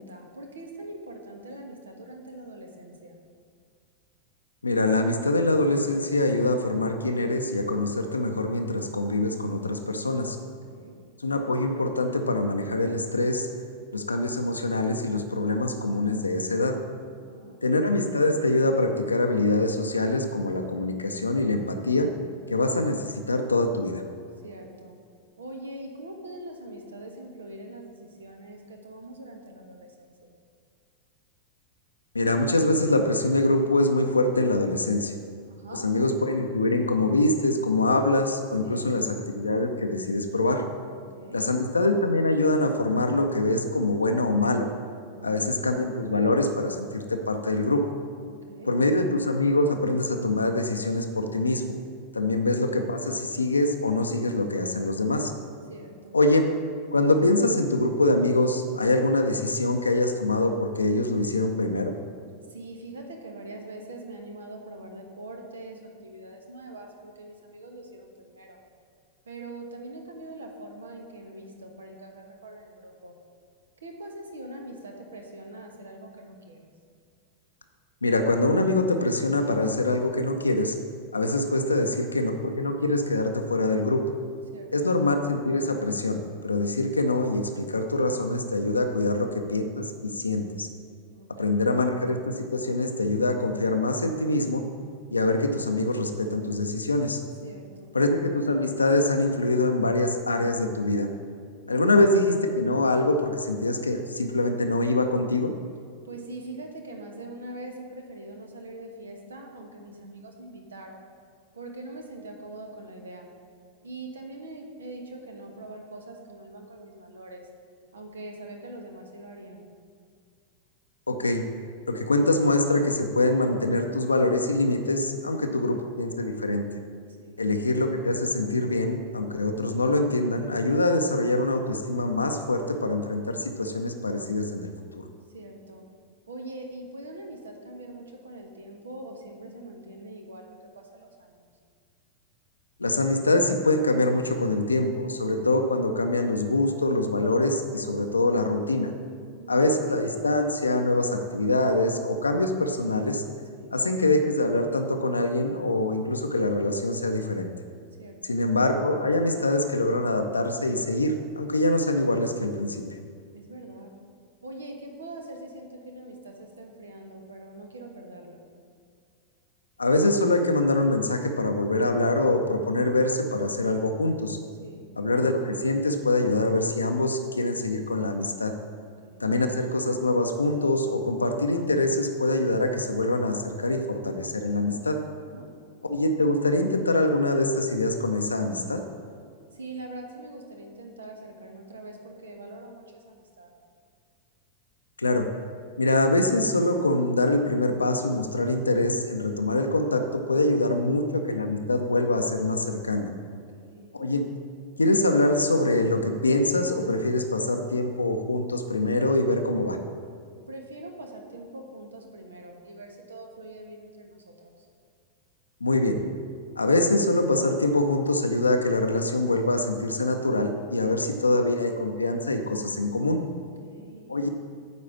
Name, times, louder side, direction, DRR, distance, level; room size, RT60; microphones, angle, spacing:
voice 1, 0.0-3.2 10.4-11.0 17.0-17.6 24.4-25.0 25.4-30.3 35.5-35.9 38.6-39.0 40.9-41.5 45.0-45.4 48.2-48.8 55.7-56.2 62.5-68.6 69.2-73.1 73.8-76.7 81.7-82.1 84.5-84.9 88.9-89.3 91.1-92.0 97.4-97.9 106.0-111.0 111.5-113.3 113.8-117.5 117.9-119.6 125.2-125.7 127.1-127.5 135.3-135.8 136.3-141.5 149.1-149.9 153.5-153.8 158.0-158.4 163.3-163.9 164.4-168.4 174.6-174.9 178.8-179.4 185.1-185.5 189.5-193.5 200.4-200.8 203.3-204.0 210.5-214.7 220.9-221.4 223.3-224.2, right 2 dB, 70° right, 3 dB, 1.2 m, -43 dB
voice 2, 4.6-10.4 11.2-13.5 13.9-16.8 17.6-22.1 22.5-24.0 32.1-35.1 35.7-39.1 39.3-40.6 41.3-44.7 45.2-47.8 48.7-51.8 52.1-55.3 56.1-56.4 56.9-61.9 78.0-80.8 81.1-84.1 84.7-90.7 91.4-94.6 95.1-97.2 97.9-101.1 101.7-105.5 121.1-121.4 121.9-126.6 127.4-135.0 142.8-148.9 149.5-153.2 153.7-157.5 158.3-162.8 169.8-174.4 175.0-178.5 179.2-185.0 185.8-188.8 195.0-195.3 195.8-203.1 203.9-204.3 204.8-209.8 215.6-216.0 216.6-223.2 224.1-224.3, left 2 dB, 80° left, 5 dB, 0.5 m, -24 dB
9.4 x 4.1 x 7.1 m, 2.2 s
figure-of-eight pair, 90°, 0 cm